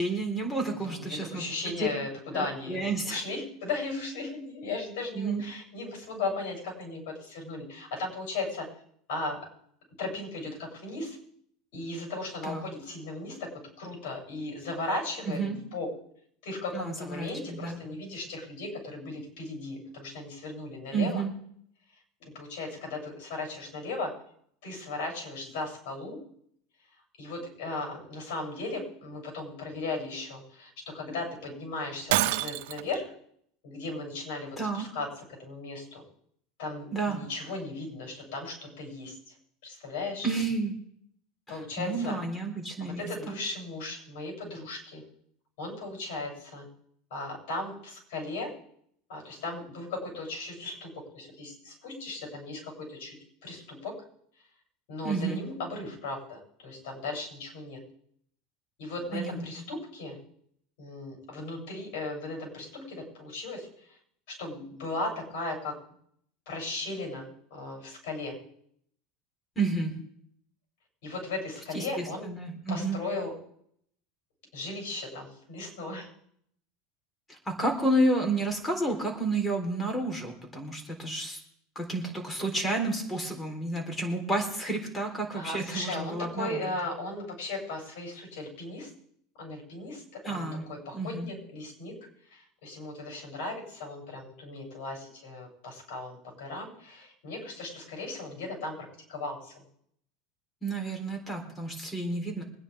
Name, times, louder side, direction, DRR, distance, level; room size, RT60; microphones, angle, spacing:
voice 1, 0.0-1.4 1.8-1.9 2.3-3.2 5.1-5.4 12.4-12.6 15.3-15.6 16.7-17.8 20.9-21.3 34.6-34.9 36.9-37.2 40.2-40.8 41.5-43.3 55.0-55.4 59.1-59.4 69.6-69.9 71.7-73.0 77.3-81.4 81.8-86.6 90.2-90.7 90.9-91.3 100.6-102.4, right 2 dB, 15° left, 3 dB, 3.8 m, -30 dB
voice 2, 0.7-8.6 9.1-9.4 10.0-11.2 11.7-15.9 16.4-21.2 22.2-24.1 24.6-26.2 27.2-33.1 33.6-36.0 36.6-39.3 39.6-40.3 41.5-42.2 42.8-45.0 45.6-46.6 47.1-48.5 49.1-53.9 54.9-57.8 58.8-60.2 60.8-64.0 64.4-65.8 66.5-68.4 71.0-72.3 72.7-73.3 74.5-76.1 85.3-88.9 89.3-92.0 92.3-99.6, left 2 dB, 75° left, -1 dB, 7.8 m, -37 dB
Shatter, 32.1-33.0, right 15 dB, 80° right, 0.9 m, -26 dB
24.5 x 9.9 x 3.6 m, 0.69 s
supercardioid pair, 130°, 0 cm